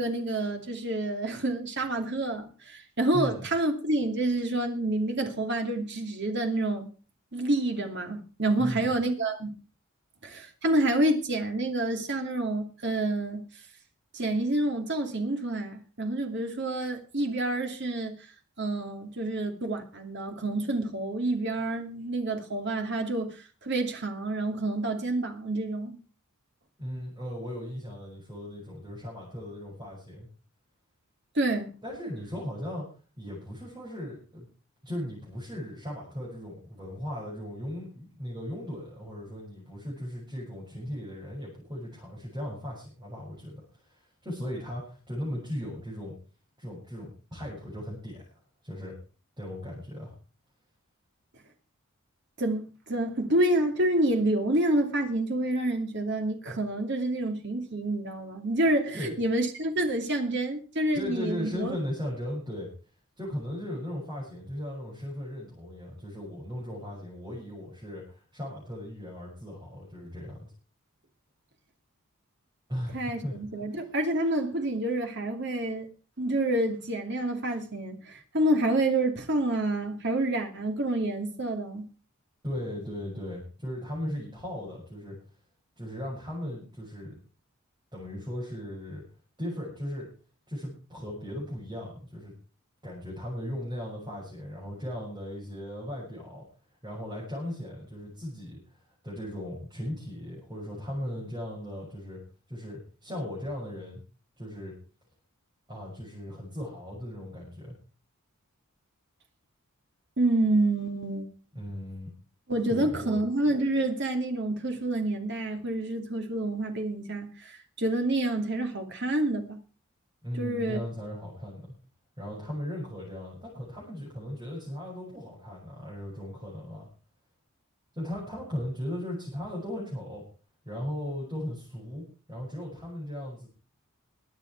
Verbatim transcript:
和那个就是杀马特，然后嗯。他们不仅就是说你那个头发就是直直的那种立着嘛，然后还有嗯。那个他们还会剪那个像那种呃，剪一些那种造型出来。然后就比如说一边儿是，呃，就是短的，可能寸头，一边儿那个头发它就特别长，然后可能到肩膀这种。嗯，呃，我有印象的，你说的那种就是杀马特的那种发型。对。但是你说好像也不是说是，呃就是你不是杀马特这种文化的这种拥那个拥趸，或者说你不是就是这种群体里的人，也不会去尝试这样的发型了吧？我觉得，就所以他就那么具有这种这种这种派头，就很点，就是这种感觉啊。怎怎对呀，就是你留那样的发型，就会让人觉得你可能就是那种群体，你知道吗？你就是你对，们身份的象征，就是对对对，你留身份的象征，对，就可能就有那种发型，就像那种身份认同一样，就是我弄这种发型，我以我是杀马特的一员而自豪，就是这样子。太神奇了，就而且他们不仅就是还会就是剪那样的发型，他们还会就是烫啊，还有染啊各种颜色的。对对对，就是他们是一套的，就是就是让他们就是等于说是 different，就是就是和别的不一样，就是感觉他们用那样的发型，然后这样的一些外表，然后来彰显就是自己的这种群体，或者说他们这样的就是就是像我这样的人，就是啊就是很自豪的这种感觉。嗯，嗯，我觉得可能他们就是在那种特殊的年代或者是特殊的文化背景下，觉得那样才是好看的吧。就嗯，那样是才是好看的。然后他们认可这样的，但可他们觉可能觉得其他的都不好看呢，有这种可能吧？就他他们可能觉得就是其他的都很丑，然后都很俗，然后只有他们这样子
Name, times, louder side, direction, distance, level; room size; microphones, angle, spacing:
voice 1, 0.0-6.9 7.3-9.6 10.2-13.4 14.1-18.2 18.6-26.0 31.3-31.7 52.4-61.8 72.9-75.9 76.2-81.9 110.2-111.3 112.5-119.6 120.4-120.8, right 1 dB, 50° right, 2.5 m, -28 dB
voice 2, 3.1-3.5 8.6-8.9 26.8-30.3 31.8-34.5 34.8-46.2 46.6-48.9 49.4-50.1 58.9-59.1 60.9-62.7 63.2-70.5 72.7-73.4 73.7-73.8 82.4-85.2 85.8-87.2 87.9-89.0 89.4-90.1 90.5-92.3 92.8-96.4 96.8-102.2 102.5-104.0 104.4-104.7 105.7-107.8 111.5-112.1 112.7-113.2 120.2-121.7 122.2-126.9 127.9-130.2 130.6-133.5, left 1 dB, 20° right, 6.1 m, -37 dB
21.5 x 8.4 x 4.6 m
head